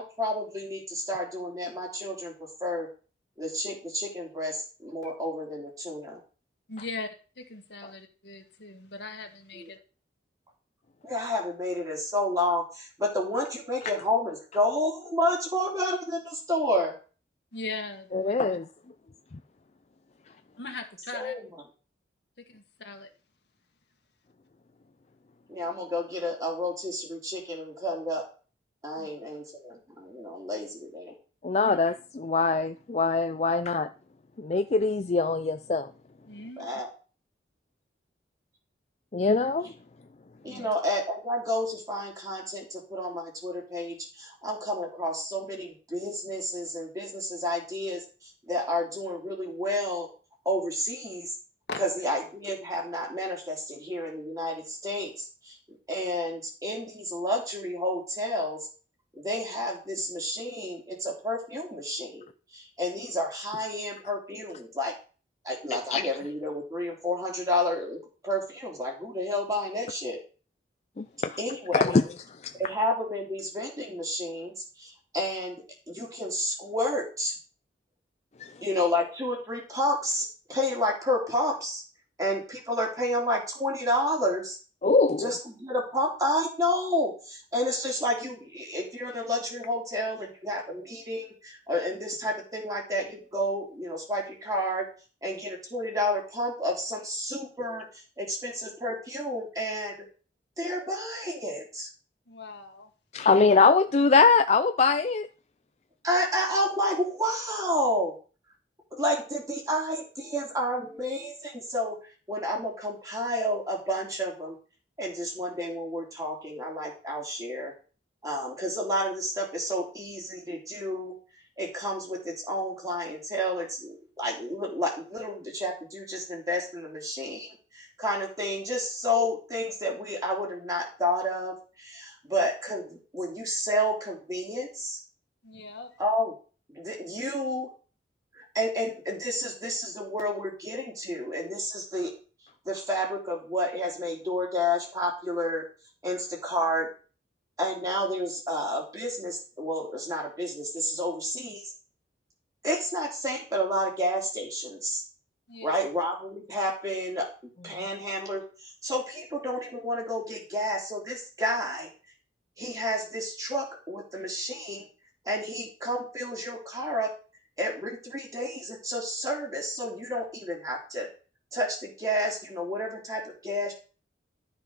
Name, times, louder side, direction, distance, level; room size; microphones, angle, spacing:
voice 1, 0.0-2.9 3.4-6.2 9.6-9.7 11.0-16.9 21.1-21.4 25.5-28.2 28.8-31.1 36.6-36.9 40.4-50.1 50.4-51.3 51.8-55.6 55.9-58.6 59.1-62.2 62.5-64.9 65.4-70.2 71.4-71.9 72.6-77.3 78.6-81.8 82.2-84.6 85.2-94.8 95.2-100.0 100.6-101.9 106.0-108.1 108.9-112.0 112.3-114.5 115.0-117.7 118.2-121.1 121.6-127.5 127.7-135.0 136.0-136.3 136.7-137.7 138.3-142.1 142.6-145.6 146.0-146.9 147.6-151.7 152.6-155.0 155.6-161.9 162.6-164.8 165.2-167.1 167.6-171.1 171.5-173.7, left 1 dB, 20° right, 3.1 m, -30 dB
voice 2, 6.7-9.8 17.5-18.4 20.6-21.3 22.5-23.1 29.0-29.1 31.6-31.8 36.3-36.7 39.3-39.4 40.4-40.7 51.7-51.8 102.3-102.9 135.4-136.0 155.5-155.8, left 3 dB, 75° left, 2.0 m, -40 dB
voice 3, 18.1-18.7 31.4-33.9 34.4-35.9 39.1-39.7 65.9-66.0 71.0-71.4 71.7-72.0 72.4-72.5 78.4-78.5 84.8-85.3 103.1-105.3, left 4 dB, 35° left, 0.4 m, -23 dB
12.5 x 6.0 x 5.4 m
head